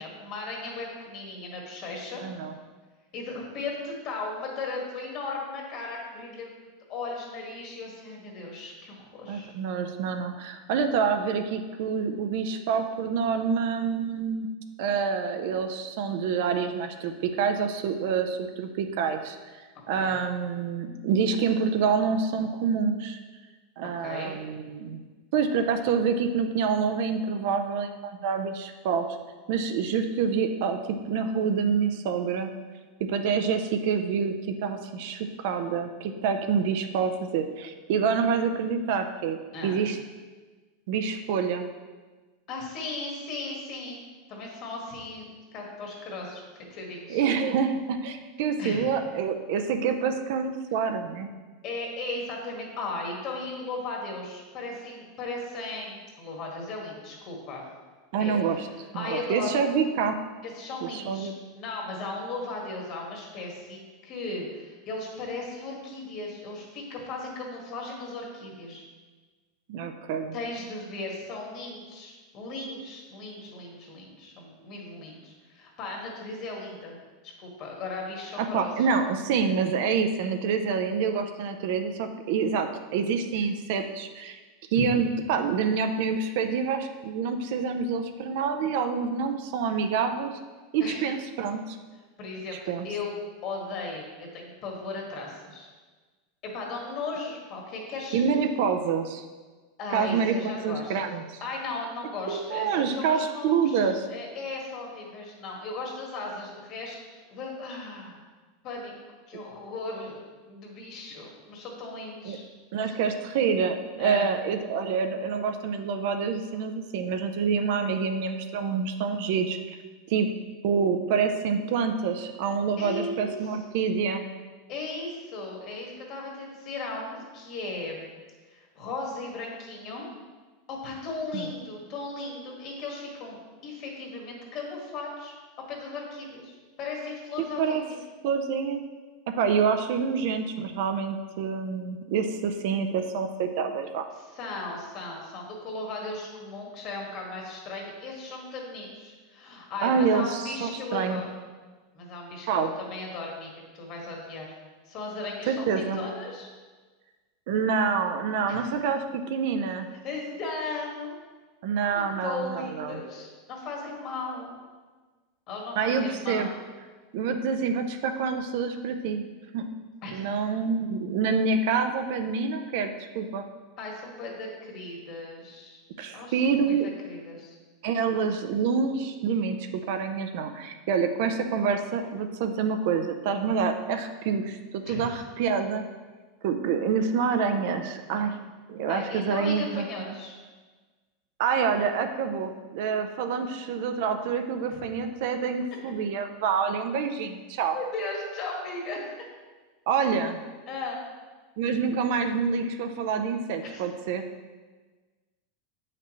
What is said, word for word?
Uma aranha bem pequenininha na bochecha Ah, não. e de repente está uma tarântula enorme na cara que brilha olhos, nariz e eu assim, ai meu Deus, que horror. Ai, que nojo, não, não. Olha, estava a ver aqui que o, o bicho-pau, por norma, hum, ah, eles são de áreas mais tropicais ou su- ah, subtropicais. Ok, Hum, diz que em Portugal não são comuns. ok. Hum, pois, por acaso estou a ver aqui que no Pinhal Novo é improvável encontrar bichos-paus, mas juro que eu vi, ah, tipo, na rua da minha sogra, tipo, até a Jéssica viu, tipo, estava assim, chocada, o que é que está aqui um bicho-pau a fazer? E agora não vais acreditar que é, Ah. existe bicho-folha. Ah, sim, sim, sim. Também são assim, um bocado para os crossos, coitadinhos. Que eu assim, "Ua", eu, eu sei que é para se camuflar, né? É, é exatamente. Ah, então e o louva-a-Deus? Parecem, parecem. Louva-a-Deus é lindo, desculpa. Ai, não Eu, gosto, não ai, gosto. Esse adoro. já vi cá, Esses são esse já vi. lindos. Não, mas há um louva-a-Deus, há uma espécie que eles parecem orquídeas. Eles ficam, fazem camuflagem nas orquídeas. Ok. Tens de ver, são lindos. Lindos, lindos, lindos, lindos. São mesmo lindos. Pá, a natureza é linda. Desculpa, agora há bichos são Ah, pá, crossos. não, sim, mas é isso, a natureza é linda, eu gosto da natureza, só que, exato, existem insetos que, eu, pá, da minha opinião e perspectiva, acho que não precisamos deles para nada e alguns não são amigáveis e dispenso, pronto, Por exemplo, dispenso. eu odeio, eu tenho pavor a traças. Epá, dá nojo, pá, o que é que E queres? mariposas? Ah, Aquelas isso eu já mariposas gosto. grandes. Ai, não, não gosto. Essas Nós, são aquelas os nomes. peludas. É, é só horríveis. Não, eu gosto das asas. De resto, ah, pânico, que horror de bicho. Mas são tão lindos. Não queres te rir. Ah, Eh, eu, olha, eu, não eu não gosto também de louvar a Deus e cenas assim, mas no outro dia uma amiga minha mostrou-me uns tão giros, tipo, parecem plantas. Há um louva a Deus que é parece uma isso. orquídea. É isso. É isso que eu estava a te dizer. Há um que é rosa e branquinho. Opa, tão Hum. lindo, tão lindo, em que eles ficam efetivamente camuflados ao pé das orquídeas. Parecem flores Tipo, parece autênticas. florzinha. Epá, eu acho-os nojentos, mas realmente hum, esses assim até são aceitáveis, vá. São, são, são. Do que o louva-a-Deus comum, que já é um bocado mais estranho. Esses são muito bonitos. Ai, Ai, mas há eles um são bicho que eu estranhos. adoro. Mas há um bicho que eu Qual? também adoro, amiga, que tu vais odiar. São as aranhas Certeza. saltitonas? Não, não, não são aquelas pequeninas. Não! Não, não, Tão não, não. lindas. Não fazem mal. Elas não Ah, eu fazem percebo. mal. Eu vou dizer assim, vou-te ficar com elas todas para ti. Não, na minha casa, ao pé de mim, não quero, desculpa. Ai, são bué da queridas. Elas são Prefiro muito queridas. elas longe de mim, desculpa, aranhas não. E olha, com esta conversa, vou-te só dizer uma coisa: estás-me a dar arrepios, estou toda arrepiada. Que, que, ainda se aranhas. Ai, eu Ai, acho que as então e aranhas não. gafanhotos? Ai, olha, acabou. Eh, falamos de outra altura que o gafanhoto é tenho fobia. Vá, olha, um beijinho, tchau. Adeus, tchau, amiga. Olha, Ah. mas nunca mais me ligues para falar de insetos, pode ser?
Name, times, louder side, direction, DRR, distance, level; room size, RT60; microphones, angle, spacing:
voice 1, 0.0-2.2 3.1-6.5 6.9-9.5 20.0-20.2 24.0-24.4 39.5-39.8 42.5-44.0 44.3-47.2 48.6-48.9 51.6-57.6 58.2-58.4 58.9-59.5 60.4-61.3 61.6-68.8 70.3-77.0 77.2-78.9 84.8-84.9 90.8-91.0 92.2-93.1 93.4-95.7 96.4-98.2 99.8-101.0 101.4-108.2 108.6-108.9 109.3-110.2 110.5-112.4 112.8-112.9 114.0-114.3 122.8-123.4 124.7-128.1 128.5-130.1 130.7-135.3 135.7-137.8 144.3-151.3 151.9-154.5 154.8-156.5 158.5-158.6 160.0-161.2 161.9-164.6 165.5-166.5 170.0-170.2 173.8-175.8 176.1-176.7 177.0-177.5 184.8-185.0 188.9-190.4 194.7-194.8 197.7-199.1 200.7-201.0 203.6-203.8, left 3 dB, 40° left, -1 dB, 1.6 m, -36 dB
voice 2, 2.2-2.5 9.3-14.5 14.8-19.4 19.9-23.2 23.8-25.0 25.3-29.1 29.5-30.8 31.0-32.5 33.0-40.0 40.9-41.7 47.1-51.3 58.1-58.7 58.9-60.2 60.8-61.3 69.7-70.3 78.4-84.4 84.7-90.4 90.7-91.8 92.7-92.9 98.1-99.3 99.9-101.4 102.3-104.1 112.3-112.4 112.7-119.6 120.1-120.3 120.6-124.2 131.3-131.5 137.6-137.8 138.2-138.8 139.3-144.1 149.8-151.2 152.5-152.7 155.5-156.0 157.5-159.9 161.6-163.0 165.8-166.5 167.1-169.3 169.5-169.7 170.1-173.4 176.0-176.9 177.8-185.8 186.4-188.4 188.7-190.1 191.4-197.8 199.9-200.4 201.6-204.3, right 6 dB, 60° right, 7 dB, 0.5 m, -27 dB
8.0 x 5.8 x 3.1 m, 1.3 s
supercardioid pair, 155°, 0 cm